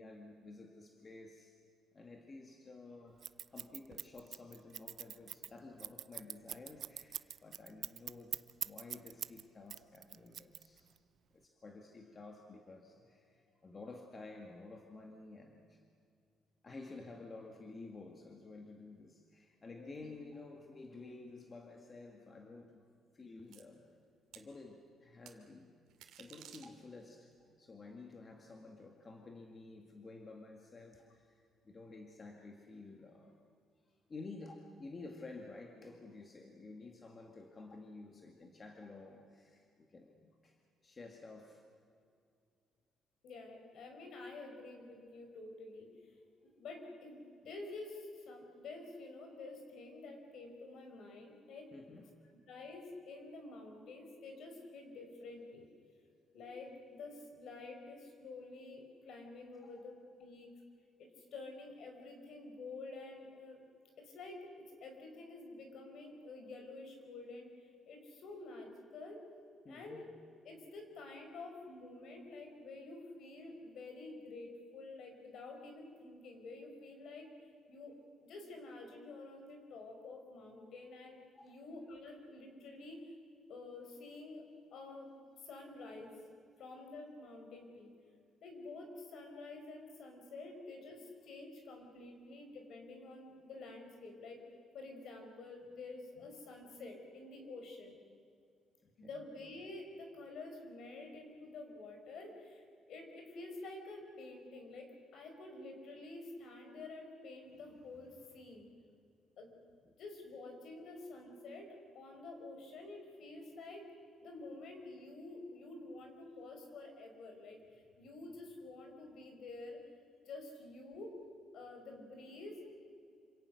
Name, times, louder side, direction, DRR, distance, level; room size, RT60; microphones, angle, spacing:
voice 1, 0.0-1.6 1.9-10.9 11.3-15.8 16.6-22.8 23.1-23.9 24.3-25.7 26.1-33.3 34.1-41.6 51.7-52.2 59.6-59.9 69.6-70.1 81.3-81.6 98.8-99.2 109.9-110.0, left 3 dB, 25° left, 3 dB, 2.0 m, -52 dB
Scissors, 3.2-9.4 9.7-11.0, right 9 dB, 50° right, 0.6 m, -42 dB
sound 1, 23.5-23.6 24.3-24.5 25.3-25.4 25.9-27.1, right 10 dB, 80° right, 2.5 m, -55 dB
voice 2, 43.2-46.1 46.6-51.7 52.3-55.7 56.3-60.5 61.0-63.6 64.0-69.2 69.7-70.1 70.4-77.3 77.7-83.1 83.5-86.2 86.6-87.9 88.4-94.4 94.7-98.0 99.0-108.7 109.4-109.5 110.0-113.9 114.2-119.8 120.2-121.1 121.5-122.8, left 2 dB, 60° left, 4 dB, 5.3 m, -49 dB
27.5 x 26.5 x 6.5 m, 2.3 s
cardioid pair, 155°, 0 cm